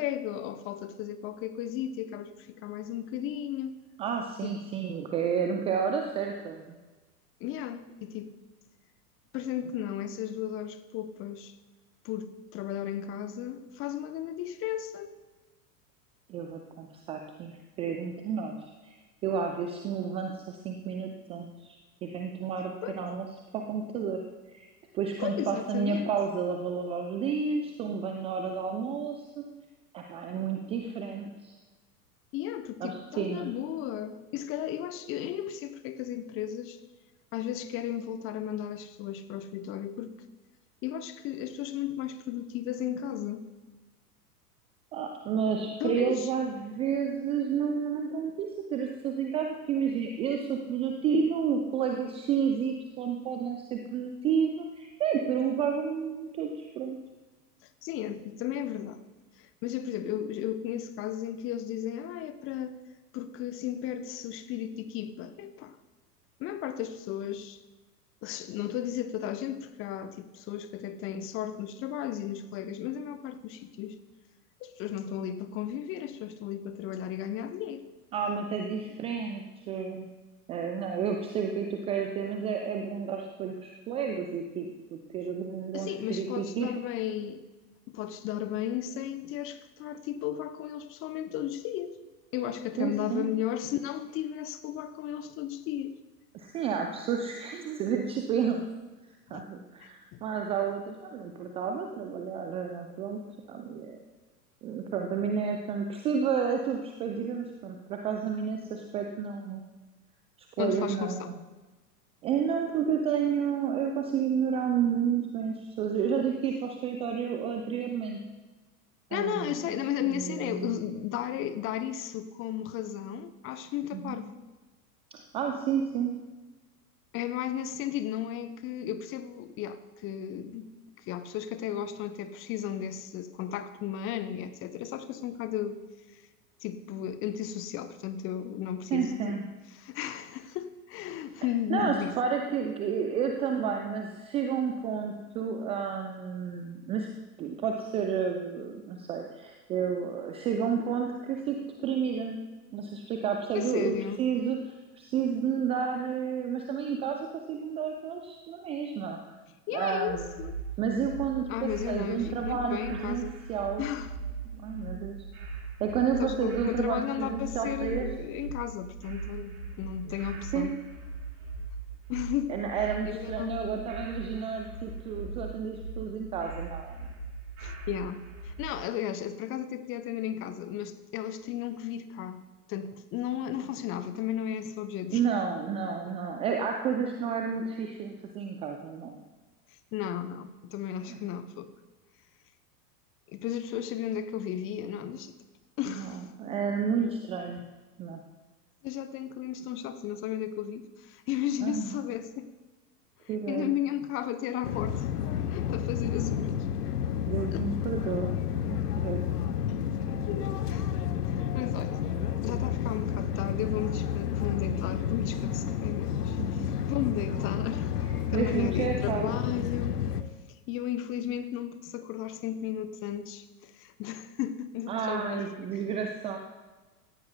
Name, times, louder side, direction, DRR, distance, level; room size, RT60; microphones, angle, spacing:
voice 1, 0.0-3.8 4.4-4.5 7.4-8.3 9.3-11.5 12.0-15.2 22.8-23.0 25.2-26.1 32.3-36.8 37.3-40.2 40.8-43.5 45.8-46.3 57.8-59.0 59.4-62.8 63.1-65.8 66.4-67.6 68.2-74.0 74.6-77.9 85.7-87.4 87.9-91.9 92.3-96.0 99.3-99.5 99.8-100.2 110.6-111.3 119.1-124.3 127.1-130.7 131.0-135.8 136.1-136.2 136.6-139.4 139.7-142.1 153.5-154.2 159.7-160.5 161.5-163.4 163.8-164.1 166.2-170.7 172.1-172.6 173.1-173.7 177.6-182.4 182.7-185.2 189.9-191.7 193.3-195.3 195.8-196.3 197.0-197.1 198.8-202.5 203.5-205.2 205.5-206.7 207.5-207.7 210.3-210.9 211.3-212.0 212.4-217.9 218.3-220.0 220.7-225.5, left 10 dB, 25° left, 12 dB, 0.6 m, -34 dB
voice 2, 4.0-6.8 16.3-21.8 22.0-23.3 23.5-24.2 24.5-24.7 24.9-29.4 29.9-31.6 32.8-33.5 44.9-57.0 78.1-80.1 80.5-86.7 92.8-93.3 96.3-98.6 99.3-103.2 103.5-104.0 104.6-109.6 110.6-111.4 112.2-118.2 119.1-119.6 120.1-120.8 123.9-124.2 125.1-126.1 138.9-139.4 141.7-147.1 147.4-152.4 152.7-159.2 159.7-160.3 160.8-163.9 164.5-165.2 165.8-168.1 170.1-170.2 170.5-170.7 172.5-177.0 185.1-189.2 191.1-191.2 195.9-197.6 198.0-198.2 201.6-201.9 203.3-203.7 207.3-208.3 208.7-209.2 216.4-216.7 218.3-219.3 224.9-226.4, right 7 dB, 15° right, 4 dB, 0.3 m, -31 dB
sound 1, 160.1-178.7, right 4 dB, 65° right, 3.3 m, -40 dB
sound 2, 204.6-220.2, left 9 dB, 70° left, 1.0 m, -30 dB
17.0 x 14.5 x 2.2 m, 1.2 s
figure-of-eight pair, 95°, 48 cm